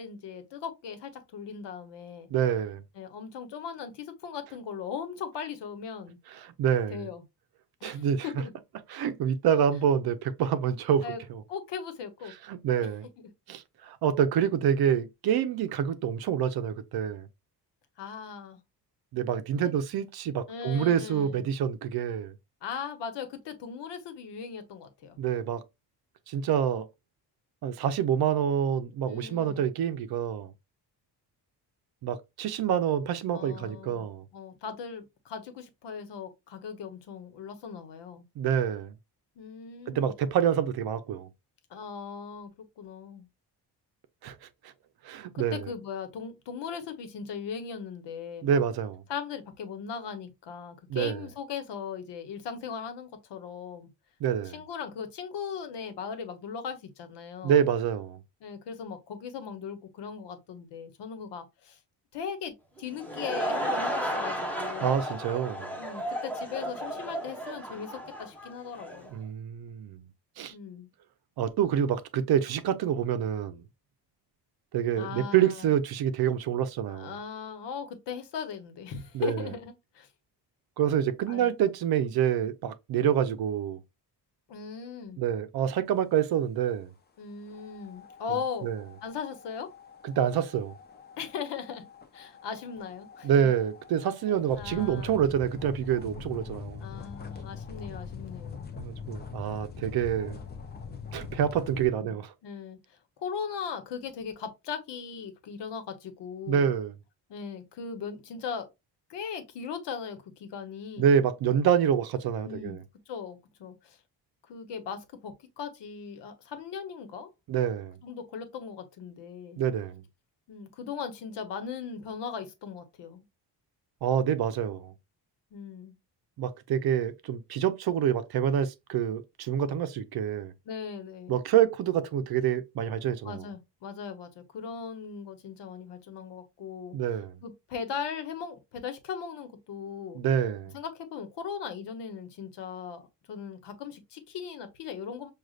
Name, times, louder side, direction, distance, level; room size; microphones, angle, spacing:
voice 1, 0.0-2.3 2.9-6.2 6.9-7.2 7.8-8.6 11.0-11.2 11.5-12.3 18.0-18.6 19.6-19.7 20.5-21.4 22.6-25.2 29.0-29.7 33.3-34.1 34.3-38.3 39.4-40.1 41.7-42.5 42.8-43.3 45.3-48.6 49.1-53.9 54.4-57.6 58.4-61.8 62.1-65.0 65.8-69.1 70.5-70.9 75.0-75.7 76.9-80.1 81.3-81.5 84.5-85.2 87.2-88.7 89.0-89.7 91.2-91.9 92.1-93.5 94.6-95.3 96.8-98.7 102.0-102.2 102.4-102.8 103.2-106.7 107.3-108.7 109.1-111.1 112.4-114.0 114.5-117.3 118.0-119.6 120.5-123.2 125.5-125.9 130.7-131.4 133.2-137.0 137.4-140.2 140.7-143.0 143.3-145.3, left 6 dB, 80° left, 1.0 m, -38 dB
voice 2, 2.3-2.8 6.3-7.1 7.8-8.3 8.9-11.4 12.5-13.1 13.5-17.3 19.1-22.3 25.2-25.6 26.3-26.9 27.6-30.5 32.0-34.2 38.4-38.9 39.9-41.3 44.2-44.4 45.0-45.6 48.4-49.0 50.9-51.2 54.2-54.6 57.4-58.2 64.8-65.7 69.1-70.0 70.4-70.5 71.4-73.6 74.7-77.1 79.1-79.5 80.8-83.8 85.2-86.9 88.6-88.8 90.0-90.7 93.2-96.8 98.8-100.4 101.1-102.3 106.5-106.9 111.0-112.8 117.5-118.0 119.6-120.0 124.0-124.9 126.4-130.5 131.3-133.5 136.9-137.4 140.1-140.7, right 9 dB, 60° right, 0.6 m, -27 dB
Laughter / Crowd, 62.8-69.1, equal, 5° left, 1.1 m, -33 dB
sound 1, 87.5-101.9, left 6 dB, 25° left, 0.5 m, -43 dB
6.2 x 2.4 x 2.4 m
cardioid pair, 155°, 42 cm